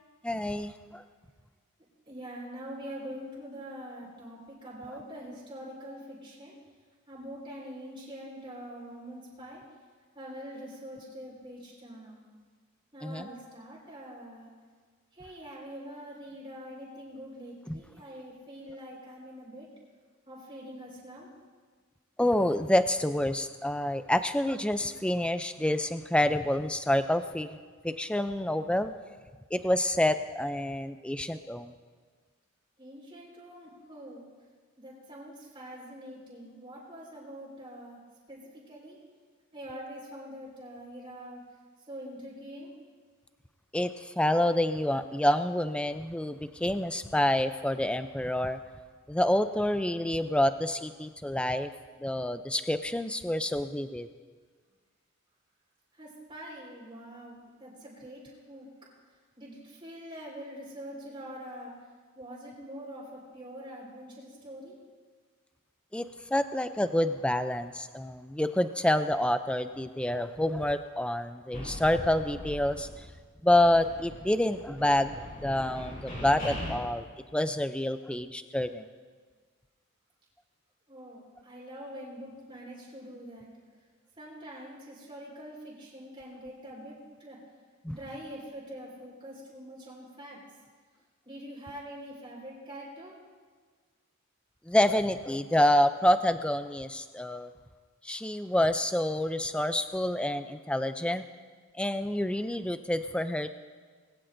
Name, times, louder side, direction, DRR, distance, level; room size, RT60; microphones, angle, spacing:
voice 1, 0.2-1.0 13.0-13.3 17.7-17.8 22.2-27.6 27.8-28.9 29.5-31.7 43.7-48.6 49.1-51.7 52.0-54.1 65.9-72.9 73.4-77.0 77.3-78.9 87.8-88.0 94.7-97.5 98.0-101.2 101.8-103.5, left 1 dB, 5° left, 10 dB, 0.4 m, -28 dB
voice 2, 2.1-6.5 7.1-9.6 10.1-12.2 12.9-14.5 15.1-19.7 20.2-21.3 32.8-34.3 34.8-38.0 38.3-38.4 38.7-39.0 39.5-41.4 41.9-42.7 56.0-58.7 59.4-61.7 62.1-64.7 80.9-83.5 84.2-86.9 87.2-87.4 87.9-90.4 91.2-93.1, equal, 25° right, -4 dB, 4.6 m, -44 dB
sound 1, 71.5-73.2 73.5-76.7, left 1 dB, 40° left, 4.5 m, -41 dB
20.0 x 16.5 x 2.6 m, 1.5 s
head